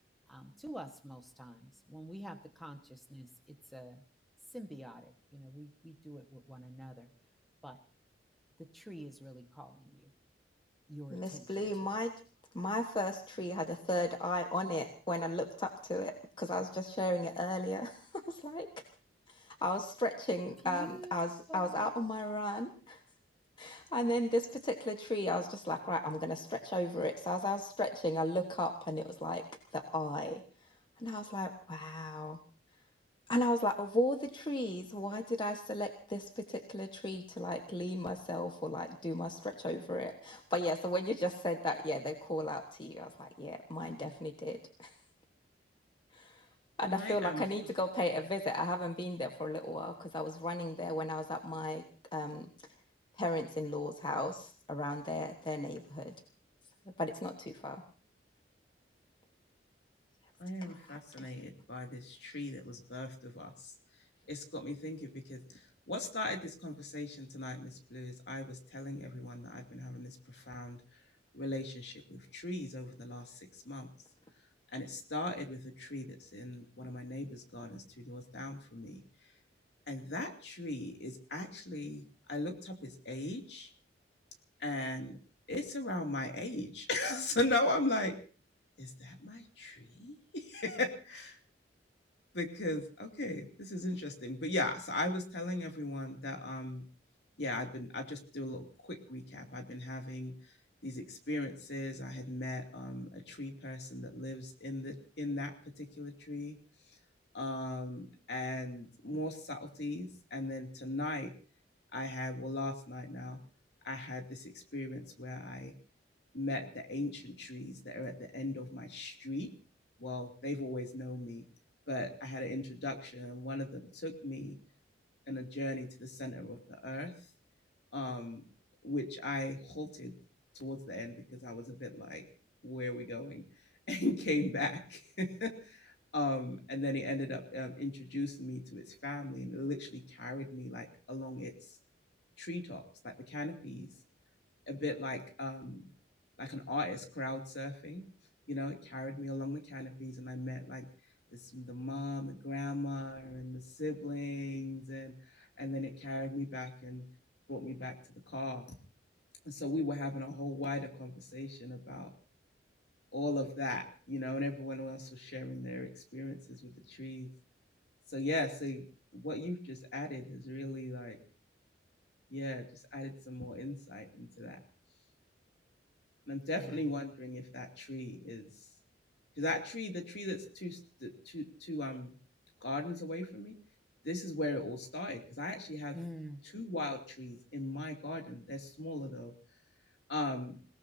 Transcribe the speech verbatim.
um, to us most times. When we have the consciousness, it's a symbiotic. You know, we, we do it with one another, but the tree is really calling you. Your Miss Blue, my my first tree had a third eye on it when I looked up to it, because I was just sharing it earlier. I was like, I was stretching, um, I was I was out on my run, and then this particular tree, I was just like, right, I'm going to stretch over it. So as I was stretching, I look up and it was like the eye, and I was like, wow. And I was like, of all the trees, why did I select this particular tree to like lean myself or like do my stretch over it? But yeah, so when you just said that, yeah, they call out to you. I was like, yeah, mine definitely did. And I feel like I need to go pay a visit. I haven't been there for a little while because I was running there when I was at my um, parents-in-law's house around their, their neighborhood. But it's not too far. I am fascinated by this tree that was birthed of us. It's got me thinking, because what started this conversation tonight, Miss Blue, is I was telling everyone that I've been having this profound relationship with trees over the last six months. And it started with a tree that's in one of my neighbor's gardens two doors down from me. And that tree is actually, I looked up its age, and it's around my age. So now I'm like, is that my tree? Because, okay, this is interesting. But yeah, so I was telling everyone that, um, yeah, I've been, I'll just do a little quick recap. I've been having these experiences. I had met um, a tree person that lives in the in that particular tree, um, and more subtleties. And then tonight I had, well, last night now, I had this experience where I met the ancient trees that are at the end of my street. Well, they've always known me, but I had an introduction, and one of them took me on a journey to the center of the earth, um, which I halted towards the end because I was a bit like, where are we going? And came back. um, and then he ended up um, introducing me to its family, and it literally carried me like along its treetops, like the canopies, a bit like um, like an artist crowd surfing. You know, it carried me along the canopies, and I met like this, the mom, the grandma, and the siblings, and and then it carried me back and brought me back to the car. And so we were having a whole wider conversation about all of that, you know, and everyone else was sharing their experiences with the trees. So yeah, so what you've just added is really like, yeah, just added some more insight into that. And I'm definitely wondering if that tree is, because that tree, the tree that's two, two, two um, gardens away from me, this is where it all started. Because I actually have mm. two wild trees in my garden. They're smaller though. Um,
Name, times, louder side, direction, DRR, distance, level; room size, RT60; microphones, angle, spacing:
voice 1, 0.3-4.0 4.5-7.1 7.6-7.8 8.6-10.1 10.9-11.5 20.6-21.2 21.5-21.9 176.5-176.9 185.9-186.4, equal, ahead, 5 dB, 1.4 m, -48 dB
voice 2, 11.1-12.1 12.5-18.7 19.4-23.0 23.6-29.4 29.7-30.4 31.0-32.4 33.3-44.9 46.1-46.4 46.8-51.8 52.1-52.5 53.2-56.1 57.0-57.8 60.6-61.3, left 1 dB, 25° left, 4 dB, 1.4 m, -35 dB
voice 3, 46.9-47.4 60.4-63.7 64.3-65.6 65.9-70.8 71.3-73.9 74.7-79.0 79.9-82.0 82.3-83.7 84.6-85.2 85.5-88.1 88.8-91.3 92.3-96.8 97.4-100.3 100.8-105.5 105.8-106.6 107.3-111.3 111.9-113.4 113.8-115.7 116.3-119.5 120.0-121.4 121.9-124.6 125.3-127.1 127.9-128.4 128.8-130.1 130.5-132.2 132.6-133.4 133.9-141.5 142.4-143.9 144.7-145.9 146.4-148.0 148.5-150.8 151.5-157.0 157.5-157.9 158.3-158.6 159.4-162.1 163.1-167.3 168.1-168.8 169.1-171.2 172.3-174.6 176.3-178.5 179.4-182.2 182.6-183.5 184.0-186.0 186.5-189.3 190.1-190.6, left 1 dB, 65° left, 3 dB, 2.7 m, -38 dB
28.0 x 18.0 x 2.8 m, 0.37 s
head